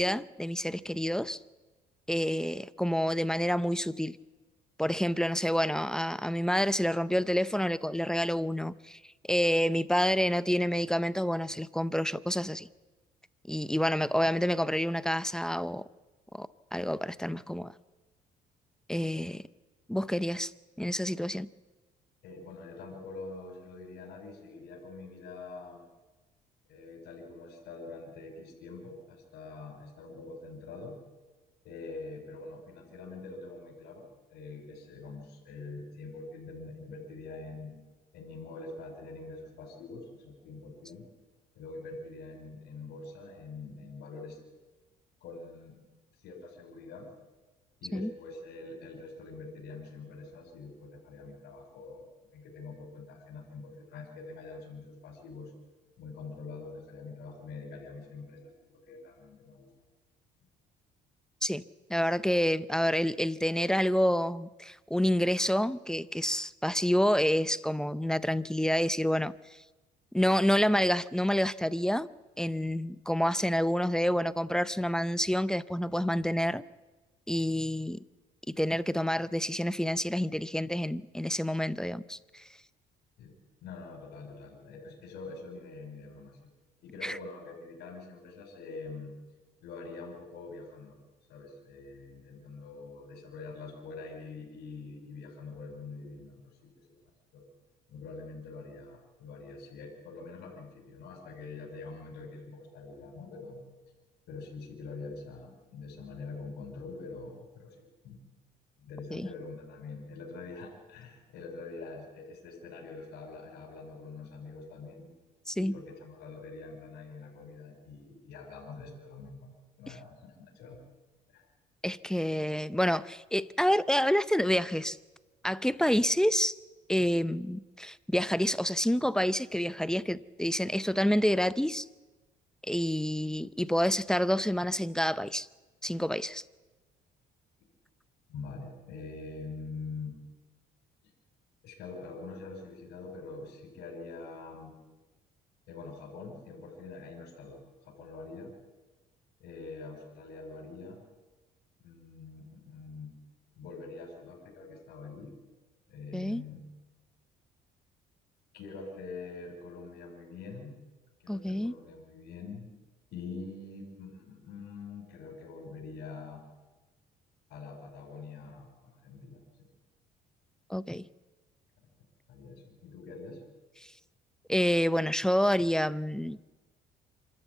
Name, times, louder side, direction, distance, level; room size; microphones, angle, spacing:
voice 1, 0.0-1.4 2.1-4.2 4.8-9.0 9.3-12.7 13.5-15.8 16.4-17.7 18.9-19.4 19.9-20.5 20.8-21.5 47.9-48.1 61.4-61.6 61.9-69.3 70.1-72.1 72.4-76.6 77.3-78.0 78.5-82.5 87.0-87.2 109.1-109.3 115.5-115.7 121.8-125.0 125.4-126.5 126.9-131.9 132.7-135.5 135.8-136.4 156.1-156.4 161.3-161.7 170.7-171.1 174.5-176.5, equal, 5° left, 0.6 m, -28 dB
voice 2, 22.2-25.8 26.7-31.0 31.6-37.7 38.1-41.1 41.5-44.4 45.2-45.8 46.2-47.1 47.8-55.5 56.0-59.7 83.2-83.4 83.6-86.4 86.8-89.1 89.6-91.0 91.3-96.4 96.9-97.0 97.3-97.4 97.9-103.6 104.3-108.2 108.8-115.1 115.6-120.8 121.3-121.5 138.3-140.2 141.6-144.8 145.7-148.5 149.4-151.0 151.8-153.1 153.6-155.4 155.9-156.7 158.5-160.8 161.2-162.7 163.1-166.4 167.5-169.4 172.3-173.4, left 3 dB, 75° left, 5.3 m, -45 dB
26.5 x 13.0 x 8.2 m
cardioid pair, 110°, 17 cm